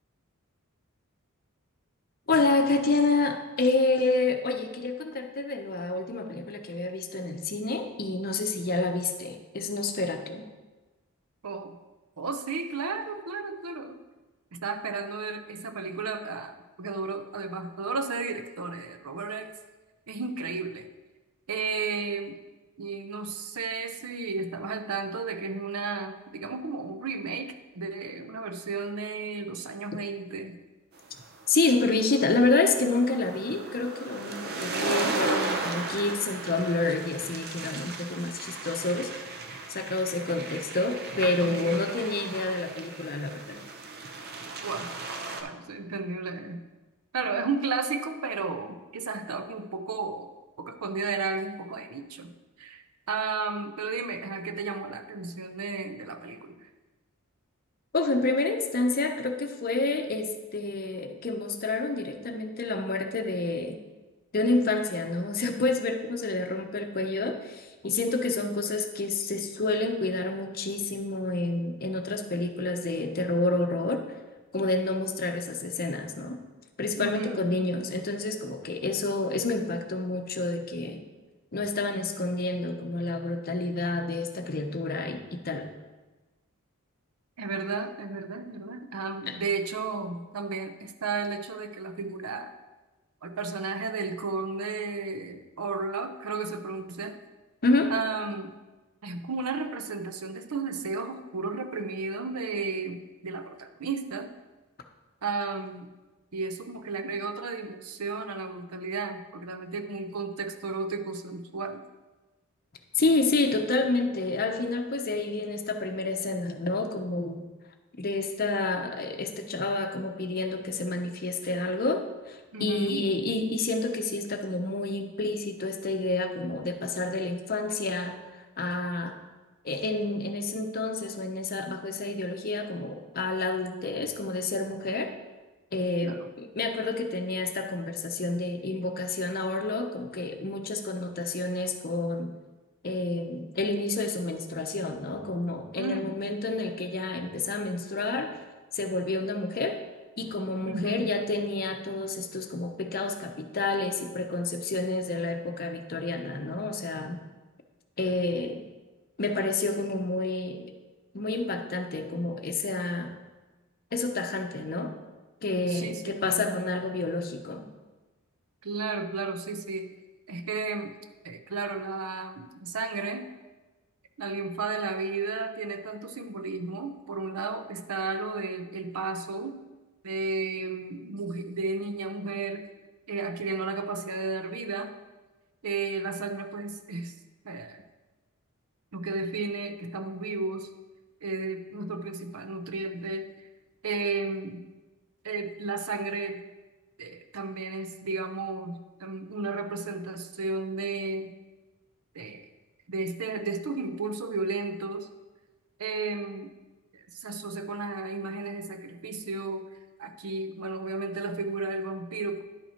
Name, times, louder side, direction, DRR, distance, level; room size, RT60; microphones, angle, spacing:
voice 1, 2.3-10.5 31.5-39.1 39.7-43.6 57.9-63.8 64.3-74.0 74.5-76.4 76.8-81.0 81.5-85.7 89.3-89.4 97.6-97.9 112.9-117.5 118.0-128.2 128.6-129.1 129.6-135.1 135.7-142.3 142.8-148.4 148.7-149.8 150.2-157.2 158.0-158.6 159.2-160.7 161.1-163.1 163.9-164.9 165.4-167.7, left 3 dB, 45° left, 5 dB, 0.8 m, -29 dB
voice 2, 11.4-11.8 12.2-14.0 14.5-19.5 20.1-20.9 21.5-22.4 22.8-30.6 41.4-41.8 44.6-44.9 45.4-46.6 47.1-50.3 50.6-52.3 52.6-56.7 77.0-77.5 87.4-92.5 93.2-97.2 97.9-98.5 99.0-104.3 105.2-105.9 106.3-111.8 122.5-123.0 136.0-136.2 145.8-146.1 150.7-151.1 165.7-166.6 168.6-169.9 170.3-170.9 171.2-173.3 174.2-179.6 180.0-182.7 183.1-184.9 185.6-187.1 187.4-187.8 188.9-190.7 191.2-193.5 193.8-194.6 195.2-196.4 197.0-201.3 202.1-202.4 202.9-205.1 205.8-206.5 206.9-209.7 210.0-212.4, right 4 dB, 90° right, 9 dB, 0.7 m, -33 dB
sound 1, 31.2-45.4, right 3 dB, 45° right, 0.7 m, -35 dB
10.5 x 5.5 x 4.4 m, 1.2 s
head